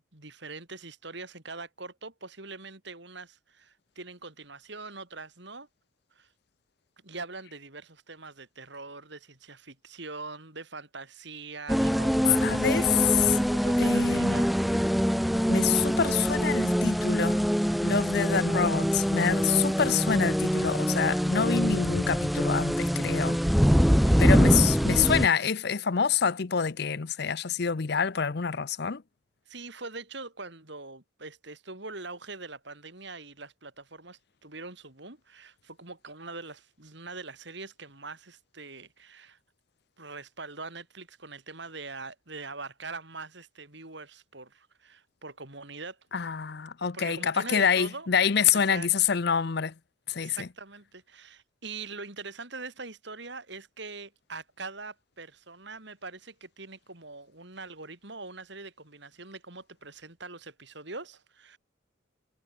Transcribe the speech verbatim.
diferentes historias en cada corto, posiblemente unas tienen continuación, otras no, y hablan de diversos temas de terror, de ciencia ficción, de fantasía. ¿Sabes? Eh, me súper suena el título, Love, Death and Robots, me súper suena el título, o sea, no vi ningún capítulo antes, creo, pero me, me suena, ¿es, es famosa, tipo de que, no sé, haya sido viral por alguna razón? Sí, fue de hecho cuando este estuvo el auge de la pandemia y las plataformas tuvieron su boom, fue como que una de las una de las series que más este respaldó a Netflix con el tema de, a- de abarcar a más este viewers por por comunidad, Ah, ok, porque como capaz tiene que de de ahí, todo, de ahí me suena esa quizás el nombre. Sí, sí. exactamente. Y lo interesante de esta historia es que a cada persona me parece que tiene como un algoritmo o una serie de combinación de cómo te presenta los episodios.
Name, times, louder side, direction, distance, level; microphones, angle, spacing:
voice 1, 0.0-5.7 6.1-6.3 7.0-12.9 13.3-14.5 24.0-24.3 29.5-39.4 40.0-46.0 46.9-48.1 48.5-48.9 50.2-61.6, right 3 dB, 60° right, 3.8 m, -43 dB
sound 1, 11.7-25.3, equal, ahead, 0.5 m, -24 dB
voice 2, 12.4-13.4 13.8-14.4 15.5-17.4 17.8-23.4 24.2-29.0 46.1-49.7 50.1-50.5, left 7 dB, 50° left, 0.6 m, -27 dB
head